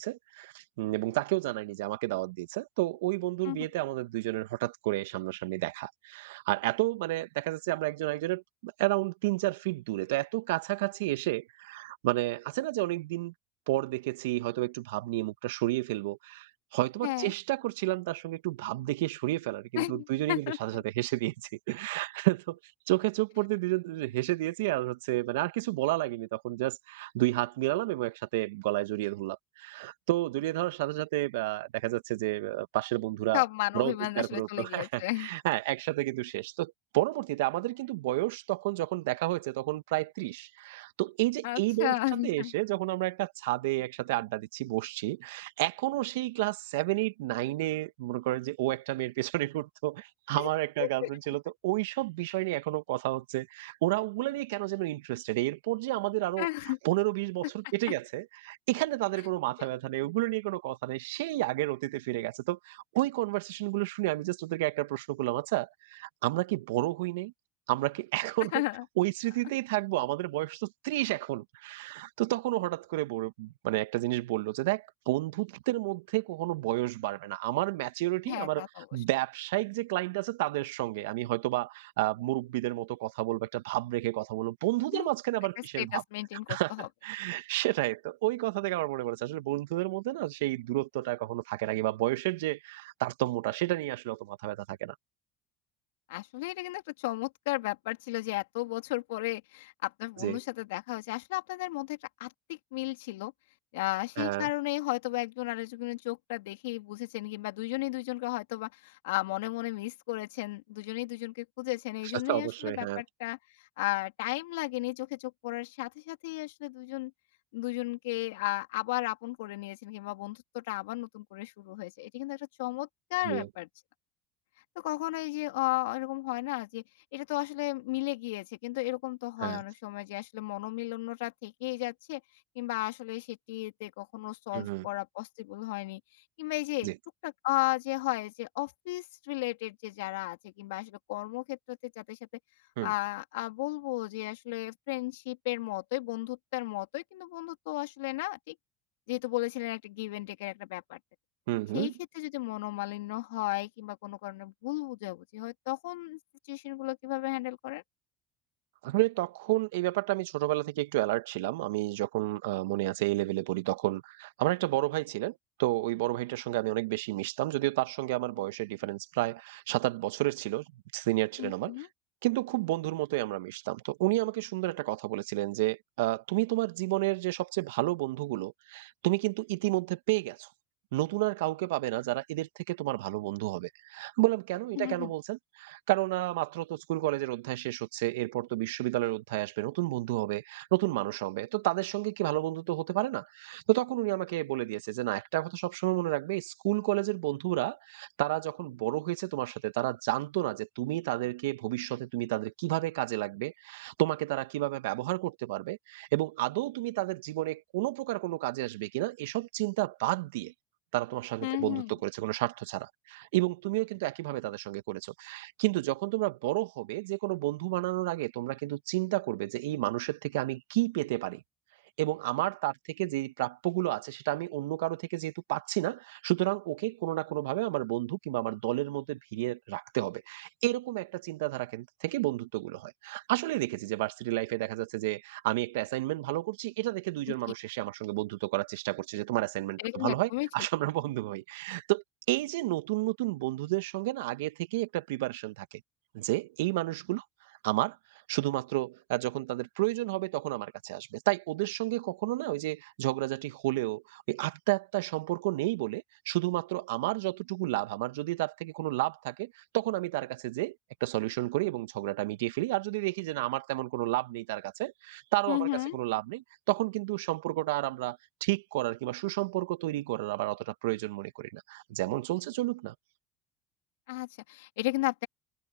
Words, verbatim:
উম এবং তাকেও জানায়নি যে আমাকে দাওয়াত দিয়েছে। তো ওই বন্ধুর হু, হু। বিয়েতে আমাদের দুই জনের হঠাৎ করে সামনাসামনি দেখা। আর এত মানে দেখা যাচ্ছে আমরা একজন আরেকজনের অ্যারাউন্ড তিন চার ফিট দূরে। তো এত কাছাকাছি এসে মানে আছে না যে অনেকদিন পর দেখেছি হয়তোবা একটু ভাব নিয়ে মুখটা সরিয়ে ফেলবো। হয়তোবা হ্যাঁ। চেষ্টা করছিলাম তার সঙ্গে একটু ভাব দেখিয়ে সরিয়ে ফেলার। কিন্তু দুই জনেই কিন্তু সাথে, সাথে হেসে দিয়েছি। তো চোখে চোখ পড়তে দুই জন, দুই জন হেসে দিয়েছি আর হচ্ছে মানে আর কিছু বলা লাগেনি তখন জাস্ট দুই হাত মিলালাম এবং একসাথে গলায় জড়িয়ে ধরলাম। তো জড়িয়ে ধরার সাথে, সাথে আ দেখা যাচ্ছে যে আ পাশের বন্ধুরা সব মান ওরাও অভিমান চিৎকার আসলে করে উঠল চলে গিয়েছে। হ্যাঁ, একসাথে কিন্তু শেষ। তো পরবর্তীতে আমাদের কিন্তু বয়স তখন যখন দেখা হয়েছে তখন প্রায় ত্রিশ। তো এই যে এই আচ্ছা। বয়সটাতে এসে যখন আমরা একটা ছাদে একসাথে আড্ডা দিচ্ছি, বসছি, এখনো সেই ক্লাস সাত, আট, নয় এ মনে করেন যে ও একটা মেয়ের পেছনে ঘুরতো, আমার একটা গার্লফ্রেন্ড ছিল। তো ঐসব বিষয় নিয়ে এখনো কথা হচ্ছে। ওরা ওগুলা নিয়ে কেন যেন ইন্টারেস্টেড। এরপর যে আমাদের আরো পনেরো বিশ বছর কেটে গেছে, এখানে তাদের কোন মাথা ব্যাথা নেই। ওগুলো নিয়ে কোন কথা নেই। সেই আগের অতীতে ফিরে গেছে। তো ওই কনভারসেশন গুলো শুনে আমি জাস্ট ওদেরকে একটা প্রশ্ন করলাম, "আচ্ছা, আমরা কি বড় হই নাই? আমরা কি এখনো ওই স্মৃতিতেই থাকবো? আমাদের বয়স তো ত্রিশ এখন।" তো তখন ও হঠাৎ করে বড় মানে একটা জিনিস বলল যে, "দেখ বন্ধুত্বের মধ্যে কখনো বয়স বাড়বে না। আমার ম্যাচুরিটি হ্যাঁ, আমার তা তো অবশ্যই। ব্যবসায়িক যে ক্লায়েন্ট আছে তাদের সঙ্গে আমি হয়তোবা আ মুরুব্বিদের মতো কথা বলব, একটা ভাব রেখে কথা বলব। বন্ধুদের হুম, মাঝখানে আবার একটা কিসের স্ট্যাটাস ভাব?" মেইনটেইন করতে হবে। সেটাই তো। ওই কথা থেকে আমার মনে পড়েছে। আসলে বন্ধুদের মধ্যে না সেই দূরত্বটা কখনো থাকে না কিংবা বয়সের যে তারতম্যটা সেটা নিয়ে আসলে অত মাথা ব্যাথা থাকে না। আসলে এটা কিন্তু একটা চমৎকার ব্যাপার ছিল যে এত বছর পরে আপনার জি। বন্ধুর সাথে দেখা হয়েছে। আসলে আপনাদের মধ্যে একটা আত্মিক মিল ছিল। আ সেই হ্যাঁ, কারণেই হয়তোবা একজন আরেকজনের চোখটা দেখেই বুঝেছেন কিংবা দুজনেই দুজনকে হয়তোবা আ মনে, মনে মিস করেছেন। দুজনেই দুজনকে খুঁজেছেন। সে তো এইজন্যই আসলে অবশ্যই হ্যাঁ। ব্যাপারটা আ টাইম লাগেনি। চোখে চোখ পড়ার সাথে, সাথেই আসলে দুজন দুজনকে আ আবার আপন করে নিয়েছেন কিংবা বন্ধুত্বটা আবার নতুন করে শুরু হয়েছে। এটি কিন্তু একটা চমৎকার জি। ব্যাপার ছিল। তো কখনো এই যে অ এরকম হয় না যে এটা তো আসলে মিলে গিয়েছে। কিন্তু এরকম তো হয় হ্যাঁ। অনেক সময় যে আসলে মনোমালিন্যটা থেকেই যাচ্ছে কিংবা আসলে সেটিতে কখনো হু, সলভ হু। করা পসিবল হয়নি। কিংবা এই যে জি। টুকটাক আ যে হয় যে অফিস রিলেটেড যে যারা আছে কিংবা আসলে কর্মক্ষেত্রতে যাদের সাথে হুম। আ আ বলব যে আসলে ফ্রেন্ডশিপ এর মতোই, বন্ধুত্বের মতোই কিন্তু বন্ধুত্ব আসলে না ঠিক যেহেতু বলেছিলেন একটা গিভ অ্যান্ড টেক এর একটা ব্যাপার থাকে। হু, হু। সেই ক্ষেত্রে যদি মনোমালিন্য হয় কিংবা কোনো কারণে ভুল বুঝাবুঝি হয়, তখন সিচুয়েশন গুলো কিভাবে হ্যান্ডেল করেন? আসলে তখন এই ব্যাপারটা আমি ছোটবেলা থেকে একটু এলার্ট ছিলাম। আমি যখন আ মনে আছে এ লেভেলে পড়ি তখন আমার একটা বড় ভাই ছিলেন। তো ওই বড় ভাইটার সঙ্গে আমি অনেক বেশি মিশতাম। যদিও তার সঙ্গে আমার বয়সের ডিফারেন্স প্রায় সাত আট বছরের ছিল। সিনিয়র হুম, ছিলেন আমার। হুম। কিন্তু খুব বন্ধুর মতোই আমরা মিশতাম। তো উনি আমাকে সুন্দর একটা কথা বলেছিলেন যে, আ "তুমি তোমার জীবনের যে সবচেয়ে ভালো বন্ধুগুলো, তুমি কিন্তু ইতিমধ্যে পেয়ে গেছো। নতুন আর কাউকে পাবে না যারা এদের থেকে তোমার ভালো বন্ধু হবে।" বললাম, "কেন? এটা হুম, কেন হুম। বলছেন?" কারণ আ মাত্র তো স্কুল কলেজের অধ্যায় শেষ হচ্ছে। এরপর তো বিশ্ববিদ্যালয়ের অধ্যায় আসবে। নতুন বন্ধু হবে, নতুন মানুষ হবে। তো তাদের সঙ্গে কি ভালো বন্ধুত্ব হতে পারে না? তো তখন উনি আমাকে বলে দিয়েছে যে, "না, একটা কথা সবসময় মনে রাখবে, স্কুল কলেজের বন্ধুরা তারা যখন বড় হয়েছে তোমার সাথে, তারা জানতো না যে তুমি তাদেরকে ভবিষ্যতে তুমি তাদের কিভাবে কাজে লাগবে, তোমাকে তারা কিভাবে ব্যবহার করতে পারবে এবং আদৌ তুমি তাদের জীবনে কোন প্রকার কোন কাজে আসবে কিনা, এসব চিন্তা বাদ দিয়ে তারা তোমার সঙ্গে হুম, হুম। বন্ধুত্ব করেছে কোন স্বার্থ ছাড়া। এবং তুমিও কিন্তু একইভাবে তাদের সঙ্গে করেছ। কিন্তু যখন তোমরা বড় হবে যেকোনো বন্ধু বানানোর আগে তোমরা কিন্তু চিন্তা করবে যে এই মানুষের থেকে আমি কি পেতে পারি? এবং আমার তার থেকে যেই প্রাপ্যগুলো আছে সেটা আমি অন্য কারো থেকে যেহেতু পাচ্ছি না, সুতরাং ওকে কোনো না কোনোভাবে আমার বন্ধু কিংবা আমার দলের মধ্যে ভিড়িয়ে রাখতে হবে। এরকম একটা চিন্তাধারা কেন থেকে বন্ধুত্বগুলো হয়। আসলেই দেখেছি যে ভার্সিটি লাইফে দেখা যাচ্ছে যে আমি একটা অ্যাসাইনমেন্ট ভালো করছি, এটা দেখে দুই জন জি, মানুষ এসে আমার সঙ্গে বন্ধুত্ব করার চেষ্টা করছে যে, "তোমার অ্যাসাইনমেন্টটা এটা তো কিন্তু ভালো হয়, একদমই ঠিক। আসো আমরা বন্ধু হই।" তো এই যে নতুন, নতুন বন্ধুদের সঙ্গে না আগে থেকেই একটা প্রিপারেশন থাকে যে এই মানুষগুলো আমার শুধুমাত্র আ যখন তাদের প্রয়োজন হবে তখন আমার কাছে আসবে। তাই ওদের সঙ্গে কখনো না ওই যে ঝগড়াঝাটি হলেও ওই আত্মায়, আত্মায় সম্পর্ক নেই বলে শুধুমাত্র আমার যতটুকু লাভ, আমার যদি তার থেকে কোনো লাভ থাকে তখন আমি তার কাছে যেয়ে একটা সলিউশন করি এবং ঝগড়াটা মিটিয়ে ফেলি। আর যদি দেখি যে না আমার তেমন কোনো লাভ নেই তার কাছে, তারও হুম, আমার হুম। কাছে কোনো লাভ নেই, তখন কিন্তু সম্পর্কটা আর আমরা ঠিক করার কিংবা সুসম্পর্ক তৈরি করার আবার অতটা প্রয়োজন মনে করি না। যেমন চলছে চলুক না। আচ্ছা। এটা কিন্তু আপনি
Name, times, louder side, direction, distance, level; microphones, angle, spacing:
voice 1, 0.0-13.3 13.7-22.6 22.9-33.4 33.7-56.5 56.8-67.3 67.7-68.5 69.0-86.0 86.5-95.0 100.2-100.4 104.2-104.5 112.3-113.0 123.2-123.5 129.4-129.6 134.5-134.8 136.8-137.0 142.8-142.9 151.5-151.9 158.8-171.9 172.2-180.5 180.9-210.5 210.9-221.4 222.0-245.8 246.1-247.2 247.6-248.0 248.3-260.7 261.0-272.9, right 18 dB, 80° right, 1.9 m, -31 dB
voice 2, 19.7-20.6 33.3-35.3 41.4-42.5 50.3-50.5 50.8-51.1 56.4-56.8 59.6-59.7 68.5-68.8 78.3-78.8 84.9-85.1 85.8-86.9 96.1-103.3 103.7-113.4 113.8-117.1 117.5-123.7 124.7-126.8 127.1-132.2 132.5-136.0 136.4-136.9 137.2-142.2 142.8-148.5 149.1-151.0 151.7-156.2 156.5-157.8 171.4-171.9 184.8-185.1 211.4-211.9 239.8-240.5 265.5-266.0 274.1-275.3, left 20 dB, 80° left, 3.4 m, -34 dB
hypercardioid pair, 75°, 0 cm